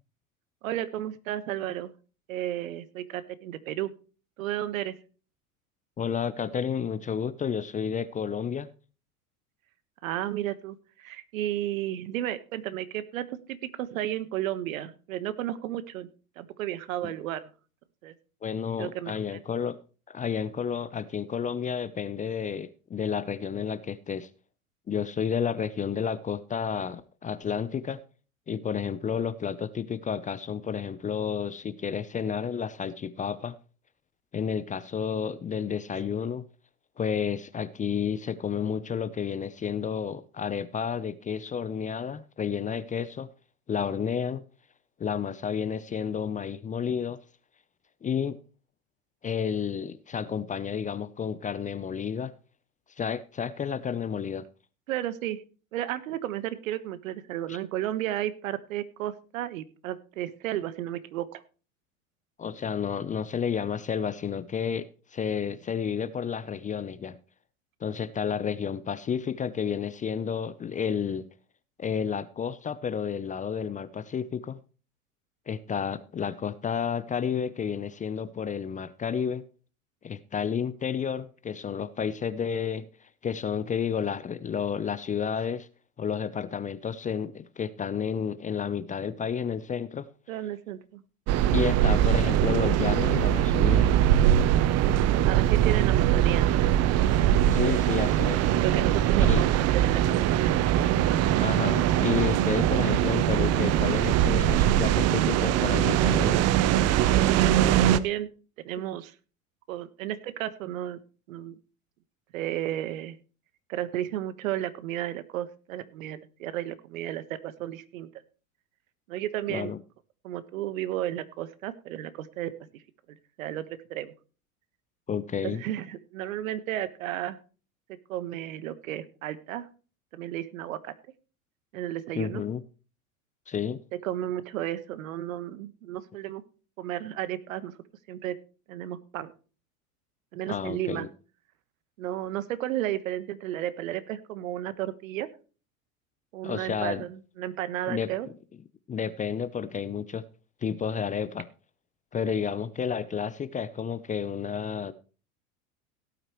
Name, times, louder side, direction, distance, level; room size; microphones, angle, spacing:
voice 1, 0.6-1.9 2.3-3.9 4.4-4.9 10.0-16.1 16.4-17.5 18.0-18.1 18.8-19.1 54.9-55.4 55.7-61.4 90.3-91.0 95.3-96.8 97.6-97.9 98.6-100.6 101.2-101.3 107.2-108.3 108.6-109.1 109.7-111.0 111.3-111.5 112.3-113.2 113.7-118.1 119.1-119.7 120.2-122.8 123.1-123.6 123.9-124.1 125.4-127.4 128.1-129.7 130.1-130.9 131.7-132.4 134.0-136.4 136.8-137.7 138.1-138.4 138.7-139.3 140.3-141.1 142.0-145.3 146.3-148.3, right 13 dB, 65° right, 1.4 m, -33 dB
voice 2, 6.0-8.7 17.0-17.1 18.4-19.8 20.1-24.3 24.9-28.0 28.5-33.6 34.3-36.5 37.0-43.3 43.7-44.4 45.0-47.2 48.0-48.4 49.2-52.3 53.0-54.5 57.5-57.6 62.4-67.2 67.8-71.3 71.8-74.6 75.5-79.4 80.0-82.9 83.2-85.7 86.0-90.1 91.5-93.9 97.5-98.4 99.2-99.5 101.3-106.4 119.5-119.8 125.1-125.6 132.2-132.6 133.5-133.8 140.5-141.1 146.4-147.0 147.9-148.1 148.9-150.2 150.6-151.5 152.1-154.9, left 7 dB, 20° left, 0.7 m, -31 dB
sound 1, 91.3-108.0, right 11 dB, 35° right, 0.8 m, -22 dB
17.0 x 8.9 x 3.1 m
hypercardioid pair, 95°, 43 cm